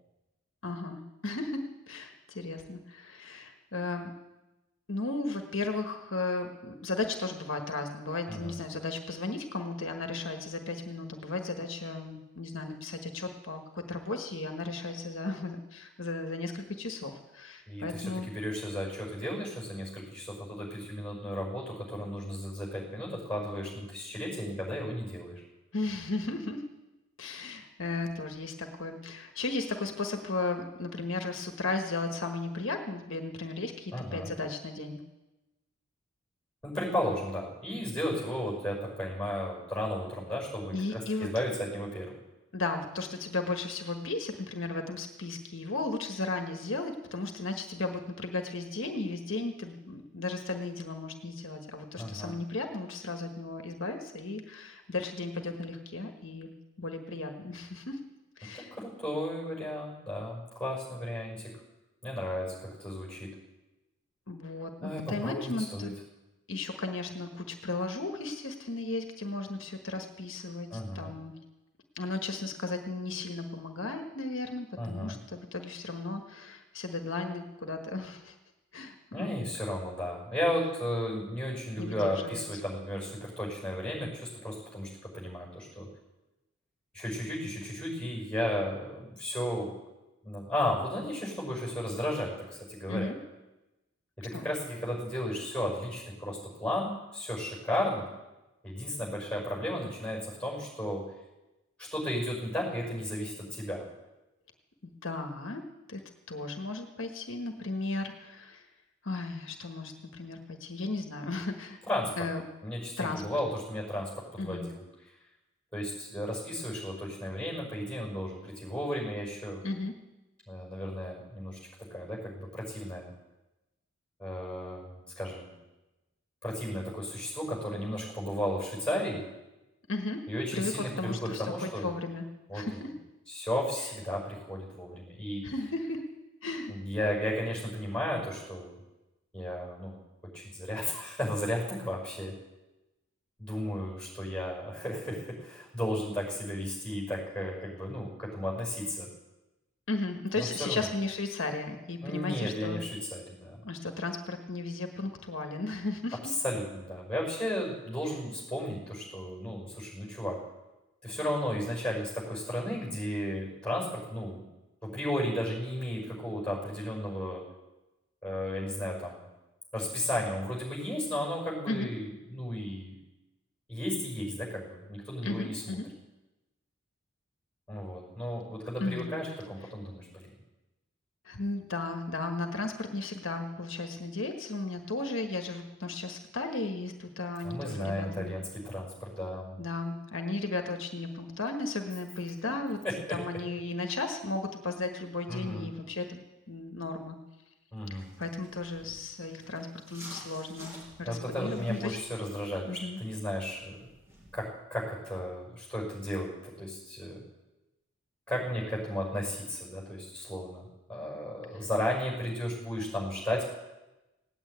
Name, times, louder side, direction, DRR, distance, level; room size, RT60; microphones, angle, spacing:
voice 1, 0.6-4.1 4.9-18.3 25.7-26.6 27.2-35.0 40.7-41.3 42.5-56.5 56.8-58.0 58.4-58.7 64.3-66.0 66.5-71.4 71.9-78.3 78.7-79.5 81.8-82.4 92.9-93.2 94.3-94.5 104.8-105.6 105.9-106.0 106.3-108.6 109.0-111.8 112.2-112.4 113.0-113.2 114.4-114.7 119.6-119.9 129.9-130.3 130.5-132.2 132.5-132.9 135.4-136.1 136.4-136.7 149.9-152.8 153.6-156.3 171.7-171.9 175.2-175.9 178.8-179.1 181.2-188.4 189.6-192.8 193.1-197.2 197.9-202.0 202.7-203.0 211.5-211.7, left 3 dB, 65° left, 5 dB, 1.4 m, -35 dB
voice 2, 17.7-25.4 33.9-34.3 36.6-42.2 52.0-52.3 58.5-61.5 62.0-63.3 64.8-65.9 70.7-71.1 74.8-75.2 79.1-85.9 86.9-89.7 90.2-93.1 94.2-98.1 98.6-101.0 101.8-103.8 111.9-112.1 112.6-114.8 115.7-119.6 120.5-121.6 121.9-123.1 124.2-125.5 126.4-129.2 130.3-131.9 132.5-132.8 133.3-135.4 136.7-138.7 139.3-140.0 140.3-142.3 143.4-149.1 150.3-150.9 152.0-153.6 156.4-160.4 161.0-164.4 164.8-167.4 168.2-169.2 169.7-172.9 173.7-175.8 177.7-180.3 187.4-189.6 192.8-193.2 195.3-195.7 197.7-198.1 201.0-203.7 204.3-207.2 208.3-213.5, left 1 dB, 5° left, -2 dB, 5.6 m, -34 dB
sound 1, 197.9-204.4, right 1 dB, 15° right, 6.5 m, -52 dB
17.0 x 9.0 x 9.4 m, 1.0 s
head